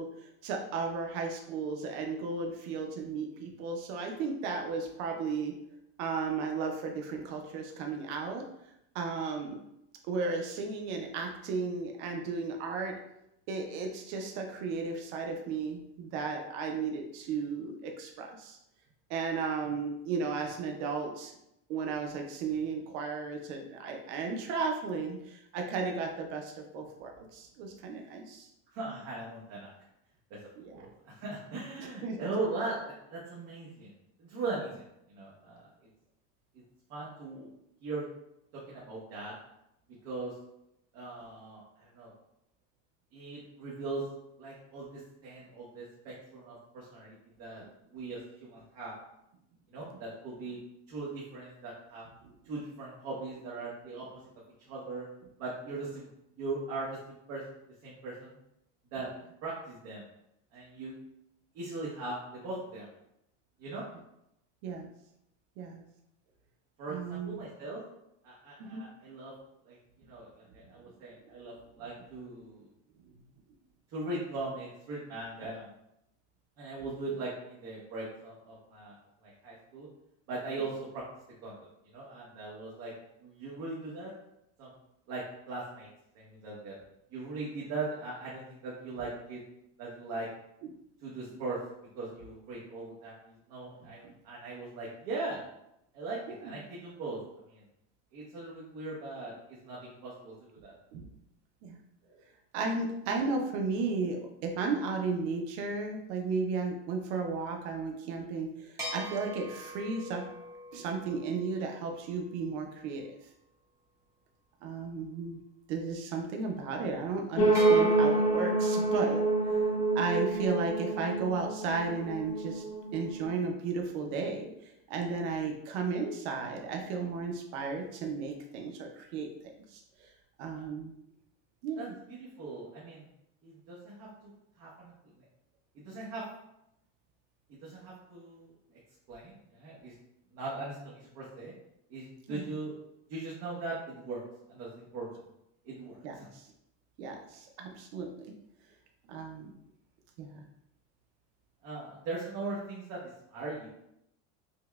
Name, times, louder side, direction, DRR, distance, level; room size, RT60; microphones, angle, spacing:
voice 1, 0.0-5.5 6.0-8.5 8.9-9.6 10.0-12.9 13.5-18.6 19.1-21.3 21.7-28.5 30.6-30.7 31.8-32.2 52.2-52.3 64.6-64.9 65.6-65.8 66.9-67.4 68.6-68.8 94.0-94.1 96.4-96.6 100.9-101.1 101.6-101.8 102.5-110.2 110.7-113.1 114.6-115.4 115.7-119.7 119.9-122.6 122.9-129.3 129.7-130.1 130.4-130.9 131.6-131.9 142.3-142.4 146.0-146.5 147.0-148.3 149.1-149.5 150.2-150.5, right 4 dB, 80° right, 2 dB, 0.6 m, -34 dB
voice 2, 28.7-29.7 30.3-30.4 30.7-33.9 34.2-35.7 36.9-37.5 37.8-38.0 38.5-39.3 40.0-40.3 40.9-42.1 43.1-44.1 44.4-47.6 47.9-48.9 49.7-50.6 50.9-52.0 52.4-54.1 54.7-55.1 55.4-56.1 56.4-57.4 57.8-58.3 58.9-59.1 59.4-60.1 60.5-60.9 61.5-62.9 63.6-63.8 66.8-67.8 68.2-69.3 69.6-72.7 73.9-75.7 76.6-78.9 79.2-79.9 80.3-81.0 81.4-82.9 83.2-84.1 84.6-84.7 85.1-85.9 86.1-86.8 87.1-89.4 89.8-90.3 91.0-91.6 91.9-95.4 95.9-97.2 97.4-97.6 98.1-100.3 100.6-100.7 130.5-130.6 131.8-133.1 133.4-134.3 134.6-135.2 135.7-136.2 137.5-138.5 139.1-139.9 140.3-141.5 141.9-142.7 143.1-145.1 145.6-146.3 151.6-153.7, right 3 dB, 50° right, -7 dB, 0.9 m, -40 dB
sound 1, 108.8-112.5 117.5-121.9, equal, 10° right, 0.8 m, -43 dB
sound 2, 117.4-123.2, right 2 dB, 75° left, 1.0 m, -27 dB
5.2 x 2.1 x 2.3 m, 0.81 s
cardioid pair, 175°, 35 cm